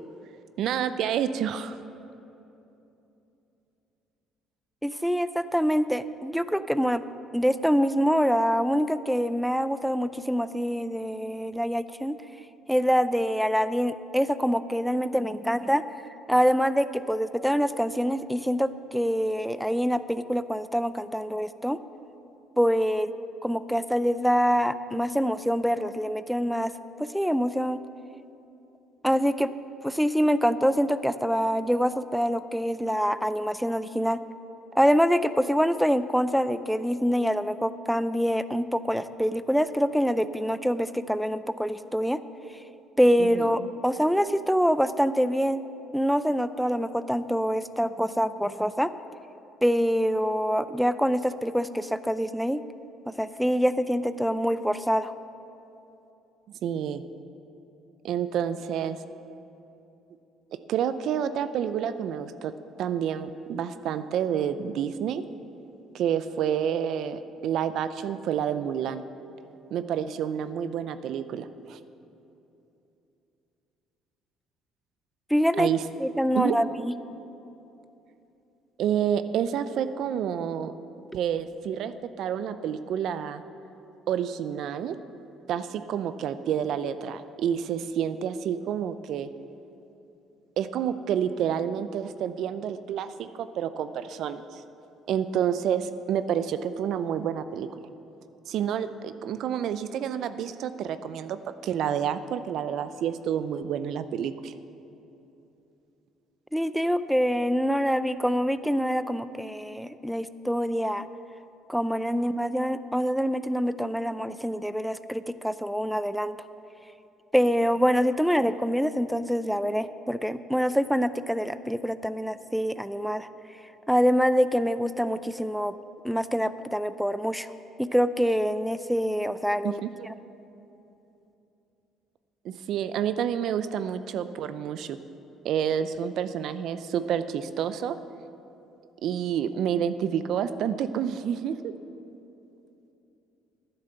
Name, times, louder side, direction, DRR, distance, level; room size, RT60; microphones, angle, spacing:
voice 1, 0.6-1.8 43.2-43.7 56.6-57.0 58.0-59.0 60.7-62.5 62.8-65.2 65.9-69.0 69.7-71.8 75.6-75.8 76.4-76.6 78.8-80.7 81.1-83.4 84.1-85.0 85.5-89.3 90.6-94.6 95.1-97.7 98.5-101.4 101.6-104.5 129.6-130.1 132.4-135.0 135.4-138.0 139.0-141.7, right 9 dB, 70° right, 12 dB, 0.5 m, -29 dB
voice 2, 4.8-7.1 7.3-12.2 12.7-15.9 16.3-21.8 22.6-23.1 23.4-26.7 27.0-27.8 29.0-29.5 29.8-34.2 34.8-42.2 43.0-45.6 45.9-48.9 49.6-52.6 53.1-55.1 75.3-75.7 76.0-77.0 106.5-111.1 111.7-116.4 117.3-123.3 123.9-125.7 126.0-127.5 127.8-129.8, equal, ahead, 13 dB, 0.5 m, -25 dB
11.0 x 9.8 x 6.8 m, 2.9 s
supercardioid pair, 70°, 0 cm